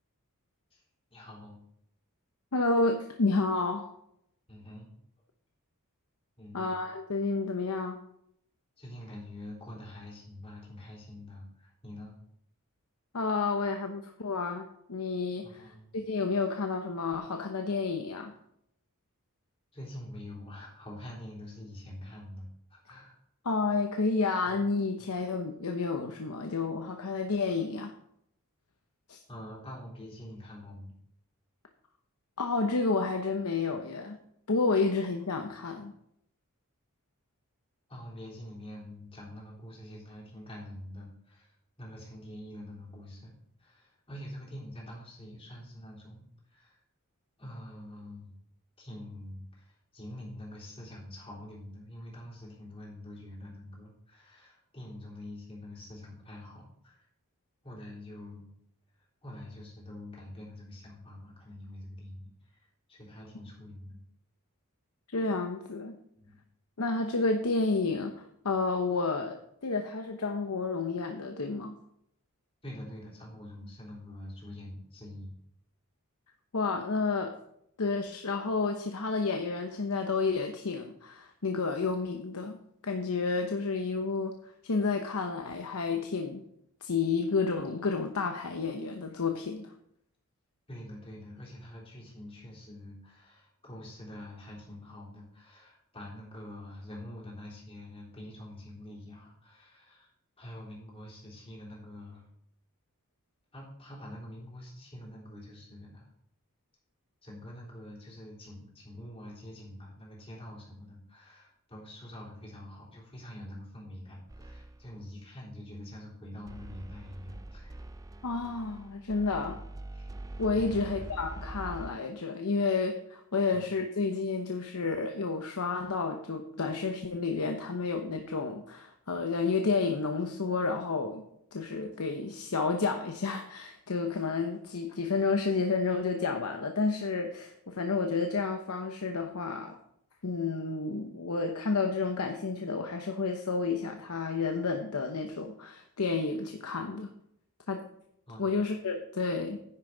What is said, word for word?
你好。Hello，你好。嗯哼。啊，嗯，最近怎么样？最近感觉过得还行吧，挺开心的。你呢？啊，我也还不错啊。你哦，最近有没有看到什么好看的电影呀？最近没有啊，好看的电影都是以前看的。啊，也可以啊。你以前有有没有什么就好看的电影呀？呃，《霸王别姬》你看过吗？哦，这个我还真没有耶。不过我一直很想看。《霸王别姬》里面讲那个故事其实还挺感人的，那个陈蝶衣的那个故事，而且这个电影在当时也算是那种，嗯、挺引领那个思想潮流的，因为当时挺多人都觉得那个电影中的一些那个思想不太好，后来就后来就是都改变了这个想法吧，可能因为这个电影，所以它还挺出名的。这样子。嗯。那他这个电影，呃，我记得他是张国荣演的，对吗？对的对的，张国荣是那个主演之一。哇，那对，然后其他的演员现在都也挺那个有名的，感觉就是一部现在看来还挺集各种各种大牌演员的作品的。对的，对的，而且它的剧情确实构思的还挺好的，把那个人物的那些悲壮经历呀，还有民国时期的那个，他他把那个民国时期的那个就是整个那个就是景景物啊、街景啊、那个街道什么的，都塑造的非常好，就非常有那个氛围感，就你一看就觉得像是回到那个年代一样。啊，真的，我一直很嗯想看来着，因为我也嗯是最近就是有刷到，就短视频里边他们有那种，呃，将一个电影浓缩，然后就是给小讲一下，就可能几几分钟、十几分钟就讲完了。但是反正我觉得这样方式的话，嗯，我看到这种感兴趣的，我还是会搜一下它原本的那种电影去看的。它我就嗯。是对。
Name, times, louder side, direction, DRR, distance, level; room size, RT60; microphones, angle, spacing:
voice 1, 1.1-1.6 4.5-4.9 6.4-6.7 8.8-12.1 15.4-15.9 19.7-23.2 24.5-24.6 29.3-30.9 37.9-43.3 43.6-46.8 47.4-48.3 48.8-57.0 57.6-58.5 59.2-64.0 66.2-66.4 72.6-75.4 90.7-100.1 100.4-102.2 103.5-106.1 107.2-117.8 119.3-119.4 119.9-120.1 120.6-121.1 123.5-123.7 148.3-148.6, left 1 dB, 25° left, -4 dB, 3.6 m, -46 dB
voice 2, 2.5-3.9 6.5-8.0 13.1-18.3 23.4-27.9 29.1-29.2 32.4-34.2 34.5-35.9 65.1-66.0 66.8-71.8 76.5-77.3 77.8-82.6 82.8-86.4 86.8-89.7 118.2-119.6 120.4-131.2 131.5-139.8 140.2-147.1 147.7-147.9 148.4-149.6, left 4 dB, 75° left, 5 dB, 0.9 m, -30 dB
sound 1, 114.3-115.0 116.5-121.9, right 2 dB, 15° right, 0.4 m, -44 dB
10.5 x 9.4 x 3.9 m, 0.74 s
head